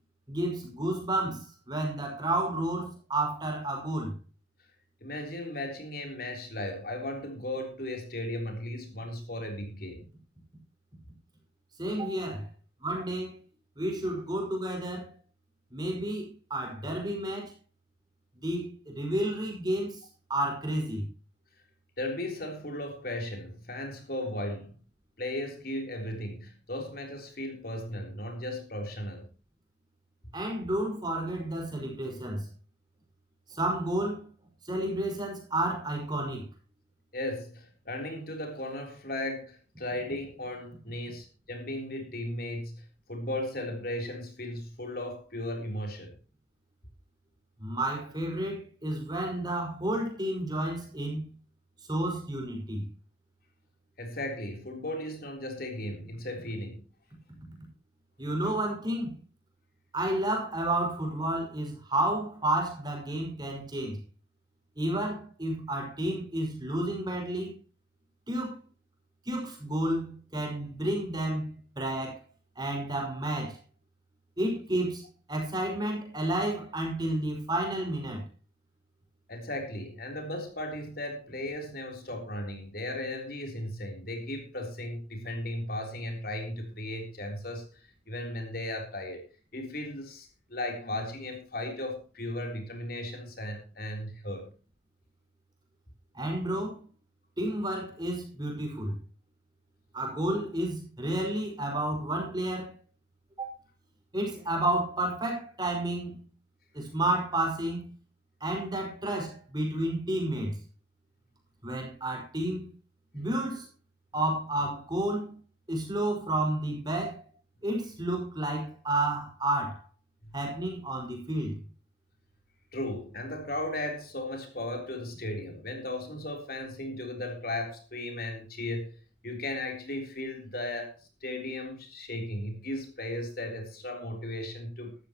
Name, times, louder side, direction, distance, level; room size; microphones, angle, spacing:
voice 1, 0.3-4.1 11.8-12.5 12.8-13.4 13.8-15.1 15.7-17.5 18.4-20.0 20.3-21.1 30.3-32.5 33.5-34.2 34.7-36.5 47.6-51.2 51.9-52.8 58.2-59.2 59.9-64.0 64.8-67.6 68.3-68.6 69.3-72.2 72.6-73.6 74.4-75.0 75.3-78.2 96.1-96.8 97.4-98.9 99.9-102.7 103.4-103.5 104.1-106.2 106.7-107.9 108.4-110.5 111.6-112.7 113.1-113.7 114.1-115.3 115.7-117.2 117.6-119.8 120.3-121.6, right 1 dB, 20° right, 5.6 m, -31 dB
voice 2, 5.0-10.0 22.0-24.8 25.2-29.3 37.1-42.8 43.1-46.1 54.0-56.8 79.3-89.2 89.5-94.5 113.2-113.3 122.7-128.9 129.2-134.9, left 1 dB, 50° left, 3.7 m, -36 dB
15.0 x 13.5 x 3.0 m
head